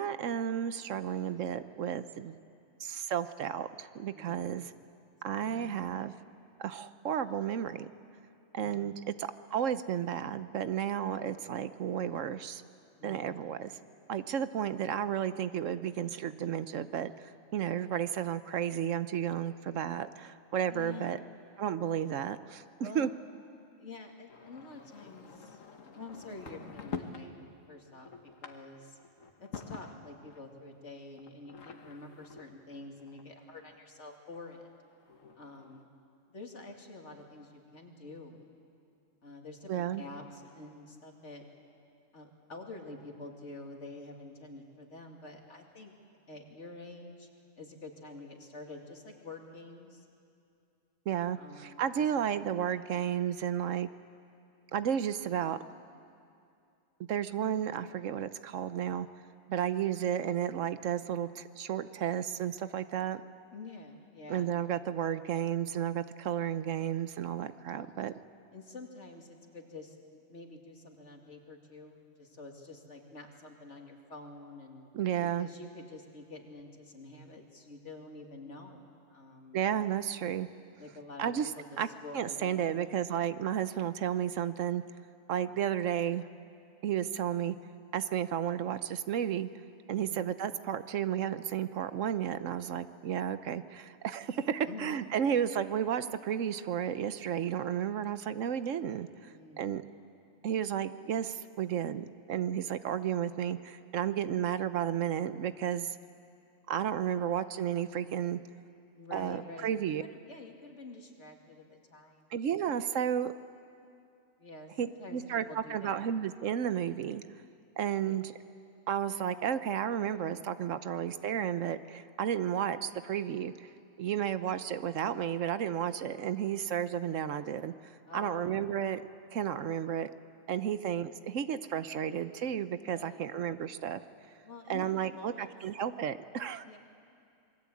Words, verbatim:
I am struggling a bit with self doubt because I have a horrible memory and it's always been bad, but now it's like way worse than it ever was. Like to the point that I really think it would be considered dementia, but you know, everybody says I'm crazy, I'm too young for that, whatever, Yeah. but I don't believe that. Yeah, and, and a lot of times, well, I'm sorry you're feeling that way, first off, because that's tough. Like you go through a day and, and you can't remember certain things and you get hard on yourself for it. Um, there's actually a lot of things you can do. Uh, there's different Yeah. apps and stuff that uh, elderly people do. They have intended for them, but I think at your age is a good time to get started. Just like word games, Yeah. um, I do just like the word games and like I do just about there's one, I forget what it's called now, but I use it and it like does little t- short tests and stuff like that. yeah, And yeah. then I've got the word games and I've got the coloring games and all that crap. But And sometimes it's good to s- maybe do something on paper too, just so it's just like not something on your phone. And yeah, because you could just be getting into some habits you don't even know. Um, yeah, that's true. like a lot I of just, people I just scroll can't through stand it videos. because like my husband will tell me something. Like the other day, he was telling me, asked me if I wanted to watch this movie. And he said, but that's part two and we haven't seen part one yet. And I was like, yeah, okay. And he was like, we watched the previews for it yesterday. You don't remember? And I was like, no, we didn't. Mm. And he was like, "Yes, we did." And he's like arguing with me, and I'm getting madder by the minute because I don't remember watching any freaking uh, Right, right. You preview. could, yeah, you could have been distracted at the time. And yeah, so Yeah, he he sometimes started people talking do about who that. was in the movie, and I was like, "Okay, I remember us talking about Charlize Theron, but I didn't watch the preview. You may have watched it without me, but I didn't watch it." And he swears up and down I did. I don't Oh, remember it, cannot remember it, and he thinks he gets frustrated too because I can't right. remember stuff. Well, And and I'm there's a like, "Look, lot I of can't help it." yeah.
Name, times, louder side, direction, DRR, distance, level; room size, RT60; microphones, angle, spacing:
voice 1, 0.0-2.4 2.8-4.7 5.2-6.1 6.6-7.9 8.5-12.6 13.0-13.7 14.1-21.2 21.6-23.1 39.7-40.0 51.1-53.9 54.7-55.6 57.0-59.1 59.5-63.2 64.3-68.1 74.9-75.5 79.5-80.5 81.2-81.5 81.8-81.9 82.1-84.8 85.3-86.3 86.8-87.6 87.9-89.5 89.9-99.8 100.4-106.0 106.7-108.4 109.1-110.0 112.3-113.3 114.8-117.2 117.8-118.3 118.9-123.5 124.0-127.7 128.1-129.0 129.3-130.1 130.5-134.0 134.7-136.6, right 9 dB, 75° right, 12 dB, 1.1 m, -32 dB
voice 2, 4.1-4.6 5.3-5.8 8.6-8.9 13.0-13.4 20.7-21.1 22.8-23.2 23.8-25.6 25.9-28.1 28.4-29.0 29.4-34.7 35.3-35.9 36.3-38.5 39.2-41.5 42.1-45.9 46.3-47.3 47.6-50.1 51.3-52.1 63.5-64.5 68.5-70.0 70.3-74.9 75.4-79.6 80.8-82.7 89.9-90.2 94.7-95.0 99.3-99.7 104.0-104.1 108.9-112.3 114.4-116.0 118.0-118.2 128.1-128.6 132.9-133.2 134.4-135.5 136.6-136.9, left 2 dB, 65° left, 2 dB, 2.7 m, -48 dB
sound 1, 24.3-27.3 27.7-30.4 31.2-33.8 34.3-34.4 34.7-34.8 35.0-35.8, left 5 dB, 80° left, 1.8 m, -47 dB
27.5 x 21.5 x 8.5 m, 2.5 s
omnidirectional pair, 1.3 m